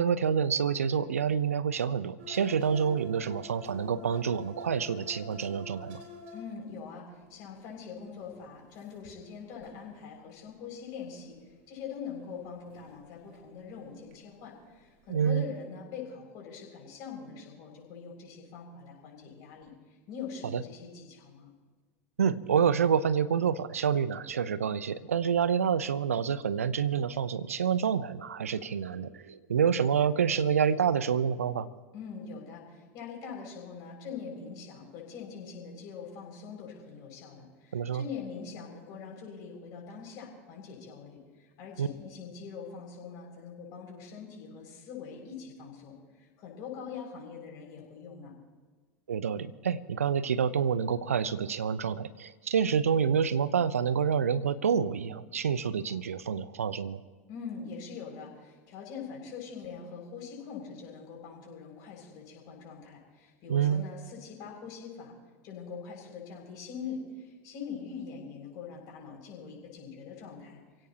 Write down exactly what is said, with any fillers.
会调整思维节奏，压力应该会小很多。现实当中有没有什么方法能够帮助我们快速的切换专注状态吗？嗯，有啊，像番茄工作法、专注时间段的安排和深呼吸练习，这些都能够帮助大脑在不同的任务间切换。很多的嗯，人呢，备考或者是赶项目的时候，就会用这些方法来缓解压力。你有试好的。过这些技巧吗？嗯，我有试过番茄工作法，效率呢确实高一些，但是压力大的时候脑子很难真正的放松，切换状态嘛还是挺难的。有没有什么更适合压力大的时候用的方法？嗯，有的。压力大的时候呢，正念冥想和渐进性的肌肉放松都是很有效的。怎么说？正念冥想能够让注意力回到当下，缓解焦虑；而渐进嗯。性肌肉放松呢，则能够帮助身体和思维一起放松。很多高压行业的人也会用呢。有道理。哎，你刚才提到动物能够快速的切换状态，现实中有没有什么办法能够让人和动物一样迅速的警觉放着放松呢？嗯，也是有的。条件反射训练和呼吸控制就能够帮助人快速的切换状态。比如说呢，嗯，四七八呼吸法就能够快速的降低心率，心理预演也能够让大脑进入一个警觉的状态。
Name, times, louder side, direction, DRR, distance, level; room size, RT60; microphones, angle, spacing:
voice 1, 0.0-6.0 15.1-15.4 20.5-20.6 22.2-31.7 37.7-38.0 41.8-41.9 49.1-57.0 63.5-63.8, right 7 dB, 80° right, 15 dB, 0.7 m, -28 dB
sound 1, 2.2-6.9 7.3-7.7 8.0-9.9 10.6-10.8 12.6-13.1 13.3-13.4 14.1-14.6 15.0-15.1, left 3 dB, 60° right, 4.2 m, -47 dB
voice 2, 6.3-21.5 31.9-48.3 57.3-65.1 65.4-70.9, left 6 dB, 50° left, -1 dB, 6.5 m, -43 dB
27.5 x 16.5 x 3.0 m, 1.4 s
figure-of-eight pair, 80°, 8 cm